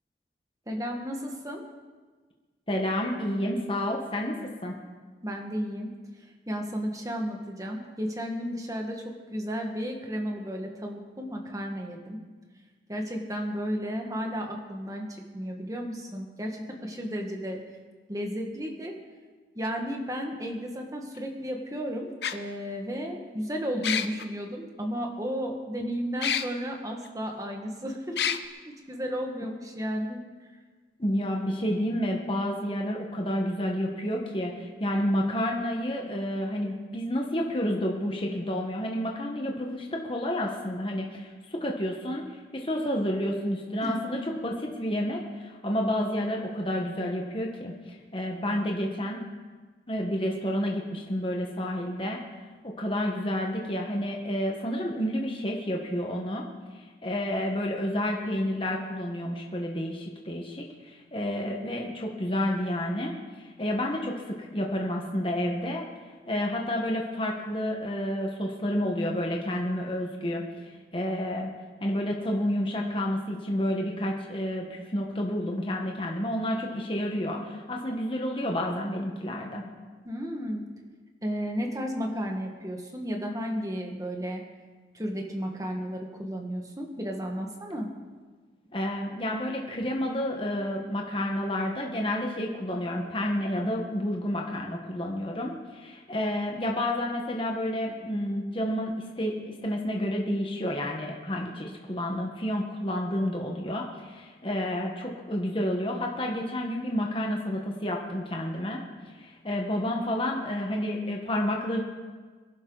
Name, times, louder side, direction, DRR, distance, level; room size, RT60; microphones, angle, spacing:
voice 1, 0.7-1.6 5.2-5.9 6.2-12.2 12.9-17.6 18.1-19.0 19.5-28.4 28.9-30.5 43.8-43.9 80.0-80.6 81.2-84.4 84.9-87.9, equal, 20° right, 2 dB, 1.7 m, -33 dB
voice 2, 2.7-4.7 31.0-42.2 42.5-49.2 49.9-52.2 52.6-63.1 63.4-65.8 66.2-71.5 71.8-79.6 88.7-108.8 109.1-111.8, left 1 dB, 30° left, 0 dB, 1.4 m, -30 dB
sound 1, 19.7-19.8 21.2-21.3 22.2-22.3 23.8-24.2 26.2-26.4 27.1-27.2 28.2-28.4, left 8 dB, 65° left, 0.8 m, -27 dB
23.5 x 11.0 x 4.0 m, 1.4 s
head